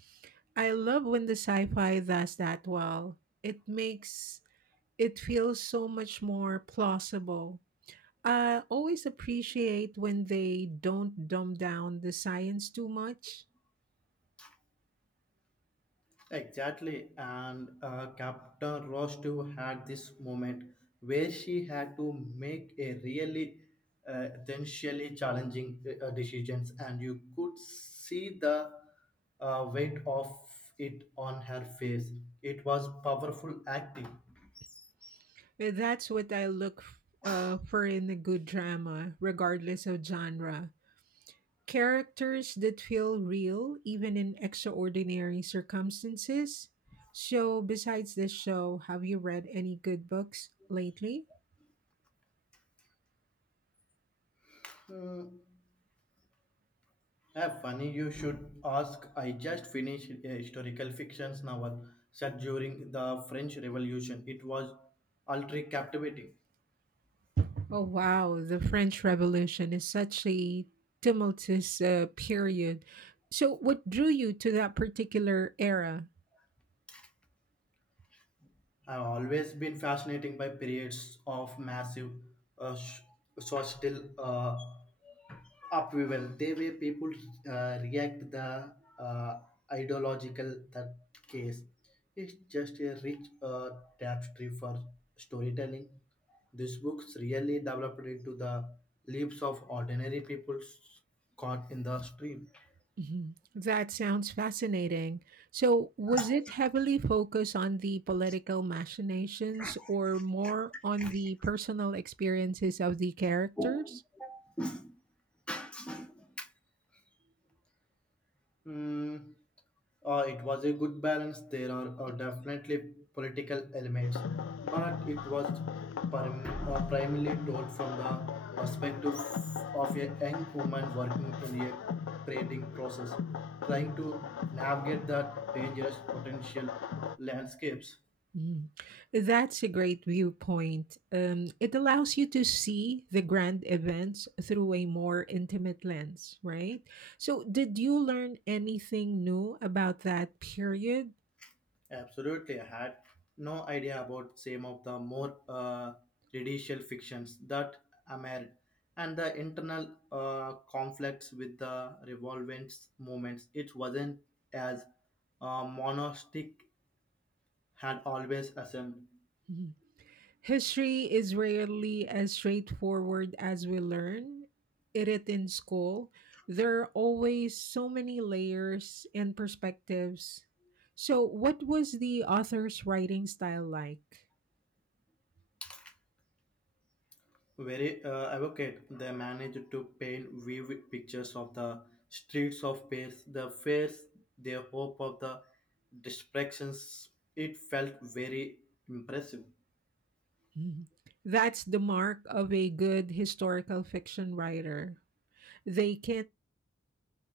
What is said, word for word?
I love when the sci fi does that well. It makes it feel so much more plausible. I always appreciate when they don't dumb down the science too much. Exactly, and uh, Captain Rostov had this moment where she had to make a really uh, essentially challenging uh, decisions, and you could see the uh, weight of it on her face. It was powerful acting. Uh, That's what I look f- uh, for in a good drama, regardless of genre. Characters that feel real, even in extraordinary circumstances. So, besides this show, have you read any good books lately? Hmm, Uh, funny you should ask. I just finished a historical fiction novel set during the French Revolution. It was ultra captivating. Oh, wow. The French Revolution is such a tumultuous uh, period. So, what drew you to that particular era? I've always been fascinated by periods of massive uh, sh- societal uh, upheaval. They way people uh, react the uh, ideological that case. It's just a rich uh, tapestry for storytelling. These books really developed into the lives of ordinary people caught in the stream. Mhm. That sounds fascinating. So, was it heavily focused on the political machinations or more on the personal experiences of the characters? Hmm. Uh, it was a good balance. There are uh, definitely political elements, but it was prim- uh, primarily told from the perspective of a young woman working in a trading process, trying to navigate the dangerous potential landscapes. Mm. That's a great viewpoint. Um, it allows you to see the grand events through a more intimate lens, right? So, did you learn anything new about that period? Absolutely, I had no idea about some of the more uh, judicial fictions that emerged and the internal uh, conflicts with the revolvent movements. It wasn't as uh, monastic had always assumed. Mhm. History is rarely as straightforward as we learn it it in school. There are always so many layers and perspectives. So, what was the author's writing style like? Very uh, advocate, they managed to paint vivid pictures of the streets of Paris, the fears, their hope of the distractions. It felt very impressive. Mhm. That's the mark of a good historical fiction writer. They can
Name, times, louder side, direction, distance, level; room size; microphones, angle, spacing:
voice 1, 0.6-3.1 3.4-4.4 5.0-7.6 7.9-8.0 8.2-13.4 35.6-36.9 37.2-40.7 41.7-46.7 47.1-51.2 67.4-70.7 71.0-76.1 103.0-113.8 138.3-140.8 141.1-151.1 169.5-169.7 170.4-174.5 174.9-176.1 176.5-180.4 181.0-184.0 200.6-200.9 201.2-205.0 205.4-206.2, right 5 dB, 45° right, 0.3 m, -32 dB
voice 2, 16.3-20.7 21.0-23.7 24.0-28.9 29.4-34.2 34.5-35.2 37.2-37.5 50.7-50.8 54.5-55.6 57.3-64.9 65.3-66.3 76.9-77.1 78.9-83.0 83.4-91.0 91.3-91.6 92.2-94.9 95.3-96.0 96.5-98.8 99.1-101.0 101.4-102.7 106.1-106.4 109.6-110.5 111.0-111.2 113.6-114.9 115.5-116.5 118.7-119.3 120.0-125.7 126.1-132.0 132.3-133.2 133.6-136.8 137.2-138.0 151.9-156.0 156.3-157.8 158.1-158.5 159.0-164.2 164.5-164.9 165.4-166.5 167.8-169.1 185.6-185.9 187.6-194.1 194.4-195.5 195.9-197.1 197.4-198.6 198.9-199.5, left 1 dB, 5° left, 0.7 m, -37 dB
sound 1, 124.0-137.2, left 7 dB, 85° left, 0.3 m, -38 dB
3.3 x 2.5 x 4.3 m
head